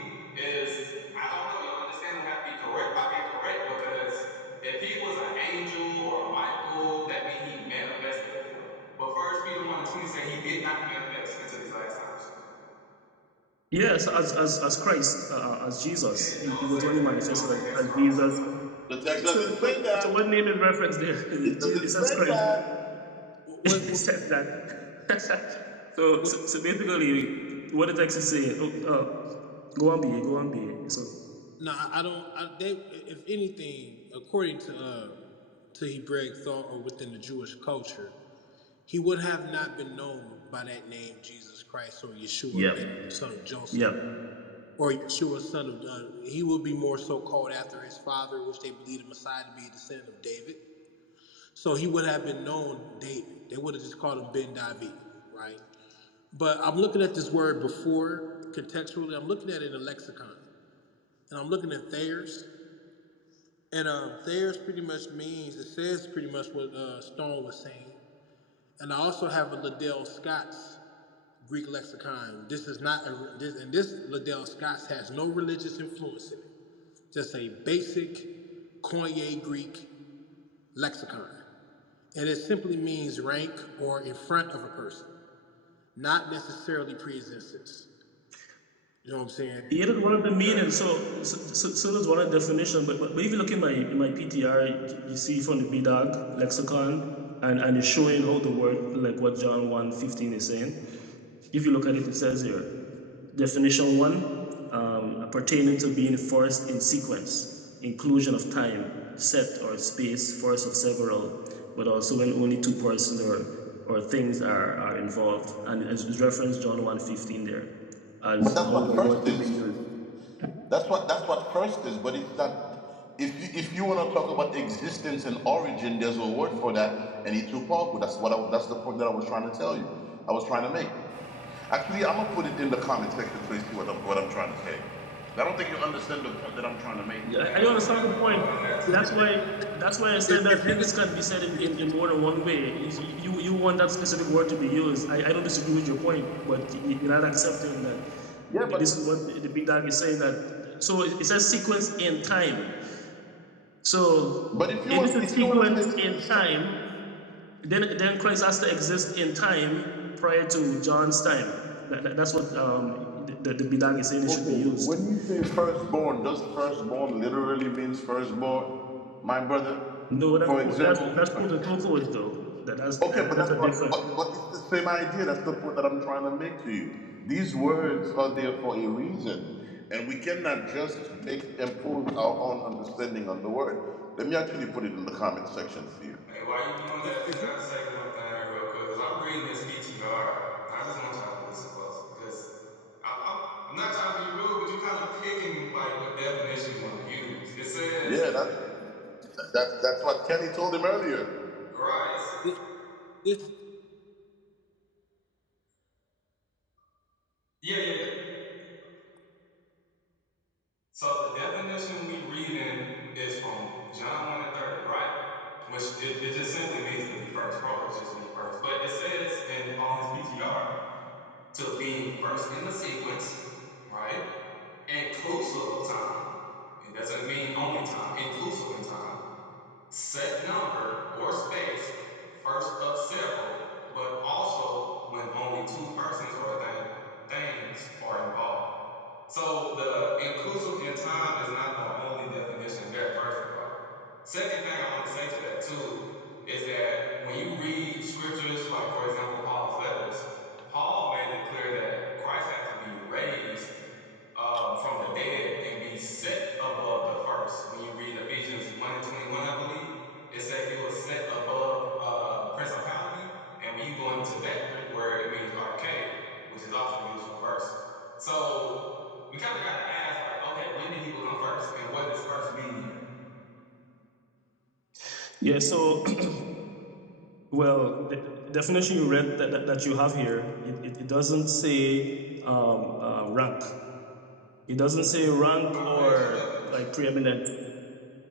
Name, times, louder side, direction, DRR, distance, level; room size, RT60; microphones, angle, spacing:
voice 1, 0.0-12.7 16.1-18.4 90.4-90.6 137.4-139.1 186.3-192.4 193.0-193.4 193.7-198.1 201.7-202.3 207.6-208.1 210.9-212.8 213.1-215.1 215.6-220.7 221.5-223.4 223.8-224.2 224.9-226.2 226.8-229.2 229.9-231.9 232.4-233.5 233.9-236.8 237.3-238.6 239.3-243.7 244.3-246.0 246.4-250.2 250.7-253.6 254.3-259.9 260.3-263.3 263.6-266.1 266.5-267.7 268.2-268.7 269.3-273.0 285.7-286.7, left 1 dB, 40° left, -5 dB, 7.8 m, -32 dB
voice 2, 13.7-18.6 19.3-19.7 20.0-22.4 23.6-25.6 26.0-27.3 27.7-29.1 29.8-31.1 42.5-42.7 43.7-43.9 88.4-88.5 89.7-97.0 97.4-101.0 101.5-102.6 103.3-104.2 104.7-107.4 107.8-111.3 111.8-113.5 113.9-117.6 118.2-119.7 137.2-138.4 138.9-139.4 139.7-148.0 148.8-150.4 150.6-153.0 153.8-154.3 154.9-156.8 157.6-159.9 160.2-161.6 161.9-164.9 170.1-172.3 172.6-173.9 274.9-276.4 277.5-278.2 278.5-282.0 282.4-283.7 284.7-287.4, right 2 dB, 70° right, 5 dB, 1.6 m, -26 dB
voice 3, 18.9-20.1 21.4-22.6 118.4-119.4 120.7-122.6 123.2-127.0 127.2-129.9 130.3-130.9 131.5-134.9 135.4-137.2 148.5-148.8 154.5-155.1 155.4-155.9 156.2-156.4 164.3-168.7 169.2-169.8 170.5-171.1 171.6-171.7 173.0-173.7 174.2-176.9 177.2-179.5 179.9-183.8 184.2-186.2 198.0-198.5 199.5-201.3, equal, ahead, 1 dB, 1.8 m, -29 dB
voice 4, 23.5-24.0 31.6-35.2 35.7-38.1 38.9-43.8 44.8-50.6 51.3-53.2 53.5-54.9 55.3-55.6 56.3-58.2 58.5-60.4 61.3-62.4 63.7-68.0 68.8-70.7 71.5-76.4 77.1-78.2 78.8-79.8 80.8-81.3 82.1-85.1 86.0-87.8 89.0-89.7 138.9-139.0 140.3-140.9 141.5-141.7 187.0-187.5 202.4-202.5 203.2-203.4, left 4 dB, 60° left, 11 dB, 0.8 m, -32 dB
sound 1, 131.1-148.2, right 1 dB, 35° right, 3.7 m, -43 dB
28.5 x 25.0 x 6.3 m, 2.7 s
head